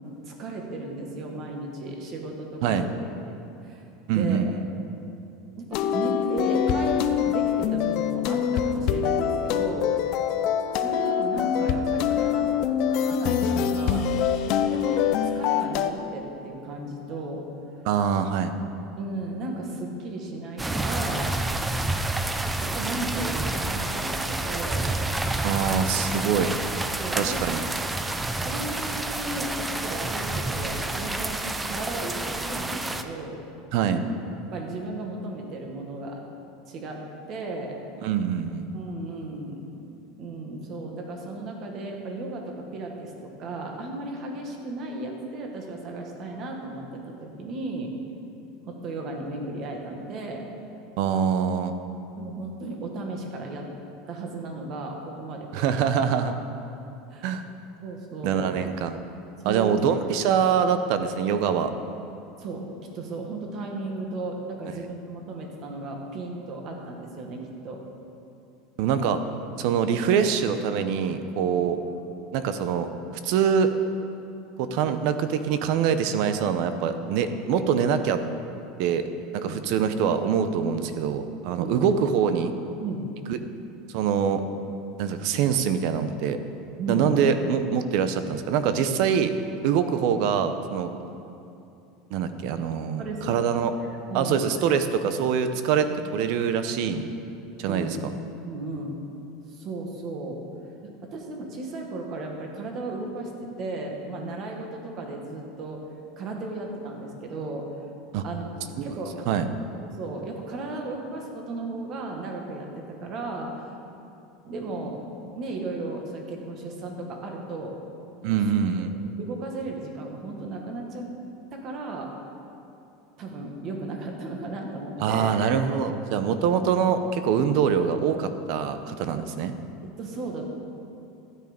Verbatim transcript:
疲れてるんですよ、毎日仕事とかで。はい。うんうんうで、ん。やっぱ寝て回復できてた部分もあったかもしれないんですけど、それでもなんかやっぱり体が動かないからか、とっても疲れが残ってるっていう感じと、ああ、はい。うん、なんかすっきりしないから、ちょっと何かをやりたかったんですけど、ああ、すごい。そう、確かに。それもいいのかもしれないけど、全然体は一緒なんですけど、はい。やっぱり自分が求めてるものが違って、うんうんうん。うんうんうん、そう、だからその中でやっぱりヨガとかピラティスとか、あんまり激しくないやつで私は探したいなと思ってた時に、ホットヨガに巡り会えたんで、あもう本当にお試しからやったはずなのが、ここまで来れたっていう。あ。そうななねんかん。そあ、じゃあ、おドンピシャう。だったんですね、ヨガは。そう、きっとそう、本当タイミングと、なんか自分の求めてたのがピンとあったんですよね、きっと。でもなんか、そのリフレッシュのために、こう、なんかその、普通、こう短絡的に考えてしまいそうなのは、やっぱね、もっと寝なきゃって、なんか普通の人は思うと思うんですけど、あの、動く方にうん。行く、その、なんですか、センスみたいなのって、うな、なんでん。も持ってらっしゃったんですか？なんか実際、動く方が、その、なんだっけ、あストの、レス体の、うあ、そうです、ストん。レスとかそういう疲れって取れるらしいじゃないですか。うんうん、そうそう。私でも小さい頃からやっぱり体を動かしてて、まあ、習い事とかでずっと空手をやってたんですけど、ああ、のそうなんですね。結構、はい。そう、やっぱ体を動かすことの方が長くやってたから、でもね、いろいろそういう結婚、出産とかあると、うんうんうそん。の動かせれる時間が本当なくなっちゃったから、多分良くなかったのかなと思っああ、なるて、ほど。じゃあ、もともとの結構運動量が多かった方なんですね。きっとそうだ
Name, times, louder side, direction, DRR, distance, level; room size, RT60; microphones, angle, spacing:
voice 1, 0.2-2.9 3.2-3.3 3.6-4.4 5.6-9.9 10.7-14.1 14.4-15.0 15.3-17.5 19.0-21.3 22.6-24.9 26.9-27.4 28.4-33.4 33.9-34.0 34.5-36.2 36.7-37.0 37.3-37.8 38.7-39.6 40.2-47.9 48.7-50.4 52.2-53.7 54.1-55.7 56.1-56.2 56.7-56.8 57.1-57.3 57.8-58.5 59.4-60.1 62.4-62.6 62.9-67.8 71.6-71.7 79.4-79.6 81.6-81.7 82.8-83.0 86.8-87.2 93.0-93.5 94.1-94.4 97.6-97.9 98.4-98.9 99.5-100.4 101.1-103.3 103.6-105.8 106.2-107.6 108.2-109.1 109.8-113.5 114.4-115.0 115.3-117.7 118.8-121.1 121.5-122.1 123.2-125.6 129.1-129.2 130.0-130.5, right 2 dB, 35° right, 2 dB, 1.6 m, -35 dB
voice 2, 4.1-4.6 17.9-18.5 25.4-26.5 27.2-27.6 33.7-34.0 38.0-38.7 51.0-51.7 55.5-56.4 57.2-57.4 58.2-58.9 59.4-61.7 68.8-69.2 69.6-71.8 72.3-72.9 73.2-73.7 74.6-78.2 78.8-79.0 79.3-82.5 83.3-83.4 83.9-84.4 85.0-86.4 86.9-89.3 89.6-90.9 92.1-93.7 94.1-95.9 96.1-97.1 97.6-98.1 108.1-108.2 108.8-109.0 109.3-109.5 118.2-119.0 125.0-129.5, right 7 dB, 55° right, 10 dB, 0.8 m, -24 dB
sound 1, 5.7-15.9, left 8 dB, 45° left, 0.5 m, -24 dB
sound 2, 20.6-33.0, right 2 dB, 5° right, 0.4 m, -29 dB
13.0 x 9.4 x 5.2 m, 2.7 s
supercardioid pair, 160°, 0 cm